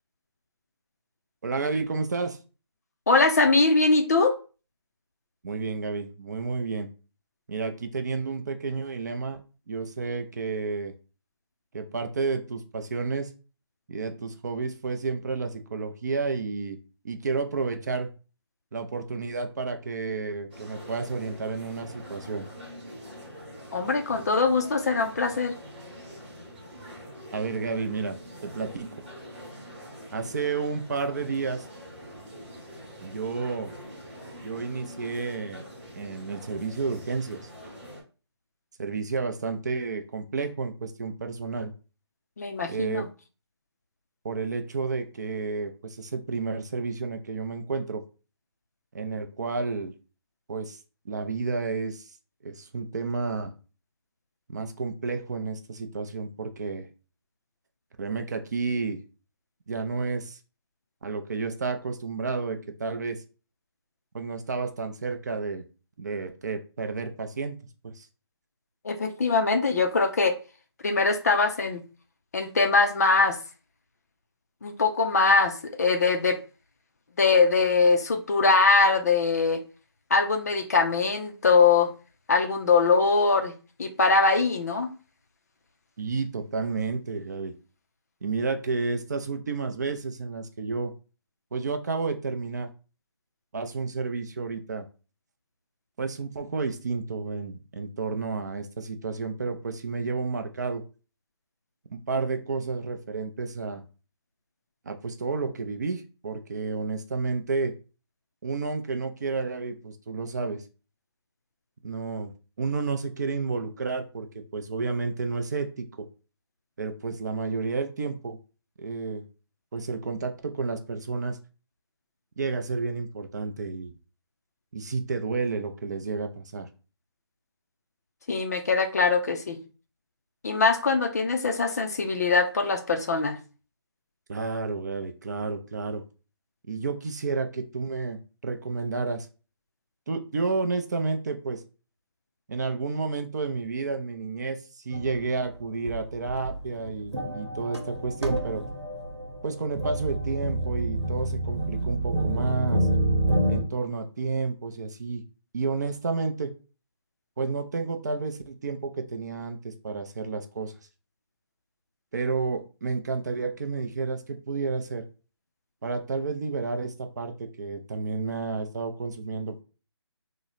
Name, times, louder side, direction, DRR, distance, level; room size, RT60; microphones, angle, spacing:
voice 1, 1.4-2.4 5.4-6.9 7.5-9.4 9.7-10.9 11.7-13.3 13.9-16.8 17.0-18.1 18.7-22.5 27.3-28.2 28.4-28.9 30.1-31.7 33.0-33.7 34.4-35.6 36.0-37.4 38.8-41.7 42.7-43.1 44.2-48.0 48.9-49.9 50.5-50.8 51.1-52.1 52.4-53.5 54.5-56.9 58.0-59.0 59.7-60.4 61.0-63.2 64.1-65.6 66.0-67.5 67.8-68.1 86.0-87.5 88.2-90.9 91.5-92.7 93.5-94.9 96.0-100.8 101.9-103.8 104.9-107.7 108.4-110.6 111.8-112.3 112.6-116.1 116.8-118.4 118.8-119.3 119.7-121.4 122.4-123.9 124.7-126.7 134.3-136.0 136.7-139.3 140.1-141.6 142.5-148.6 149.4-152.9 153.5-155.2 155.5-156.5 157.4-160.7 162.1-165.1 165.8-169.6, right 4 dB, 40° right, 6 dB, 0.4 m, -31 dB
voice 2, 3.1-4.3 23.7-25.5 42.4-43.1 68.8-70.3 70.8-71.8 72.3-73.4 74.6-76.4 77.2-79.6 80.1-81.9 82.3-84.9 128.3-129.6 130.4-133.4, left 4 dB, 35° left, 6 dB, 0.4 m, -22 dB
sound 1, 20.5-38.0, equal, 20° right, 0.9 m, -44 dB
sound 2, 144.9-145.2 145.8-146.0 146.2-153.6, right 1 dB, 80° right, 1.0 m, -28 dB
3.0 x 2.0 x 3.9 m, 0.34 s
figure-of-eight pair, 155°, 14 cm